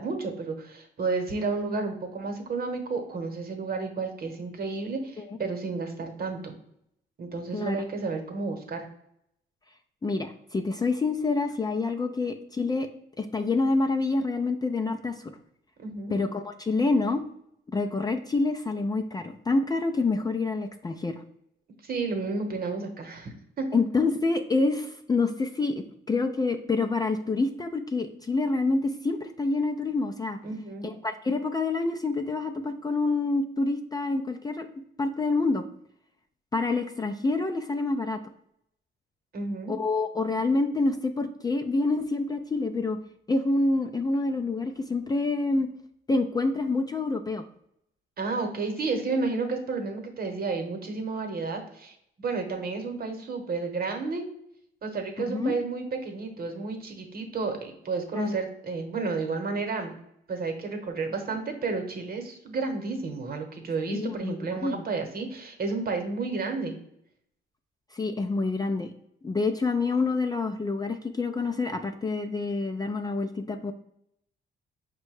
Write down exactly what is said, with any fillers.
mucho, pero puedes ir a un lugar un poco más económico, conoces el lugar igual que es increíble, Sí, pero sin gastar tanto. Entonces solo hay claro. que saber cómo buscar. Mira, si te soy sincera, si hay algo que Chile está lleno de maravillas realmente de norte a sur. Ujú. Pero como chileno, recorrer Chile sale muy caro, tan caro que es mejor ir al extranjero. Sí, lo mismo opinamos acá. Entonces es, no sé si, creo que, pero para el turista, porque Chile realmente siempre está lleno de turismo, o sea, Ujú. en cualquier época del año siempre te vas a topar con un turista en cualquier parte del mundo. Para el extranjero le sale más barato. Ujú. O, o realmente no sé por qué vienen siempre a Chile, pero es un, es uno de los lugares que siempre te encuentras mucho europeo. Ah, ok, sí, es que me imagino que es por lo mismo que te decía, hay muchísima variedad. Bueno, y también es un país súper grande. Costa Rica es un país Ujú, muy pequeñito, es muy chiquitito y puedes claro. conocer, eh, bueno, de igual manera, pues hay que recorrer bastante, pero Chile es grandísimo. A lo que yo he Sí, visto, por un ejemplo, en mapa montón. y así, es un país muy grande. Sí, es muy grande. De hecho, a mí uno de los lugares que quiero conocer, aparte de, de darme una vueltita por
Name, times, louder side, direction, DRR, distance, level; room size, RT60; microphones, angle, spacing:
voice 1, 0.0-6.6 7.2-8.9 15.8-16.1 21.8-23.6 30.4-30.9 39.3-39.7 48.2-54.2 54.8-59.9 60.3-66.7, right 4 dB, 50° right, 5 dB, 1.0 m, -31 dB
voice 2, 10.0-12.9 13.2-15.3 16.1-17.2 17.7-21.2 23.7-30.4 30.8-34.7 35.0-35.6 36.5-38.2 39.7-43.0 43.3-45.7 46.1-47.4 55.3-55.5 58.1-58.3 63.9-64.8 67.9-68.9 69.2-73.7, left 3 dB, 20° left, 5 dB, 0.4 m, -27 dB
5.1 x 2.2 x 4.7 m, 0.73 s
cardioid pair, 90°, 20 cm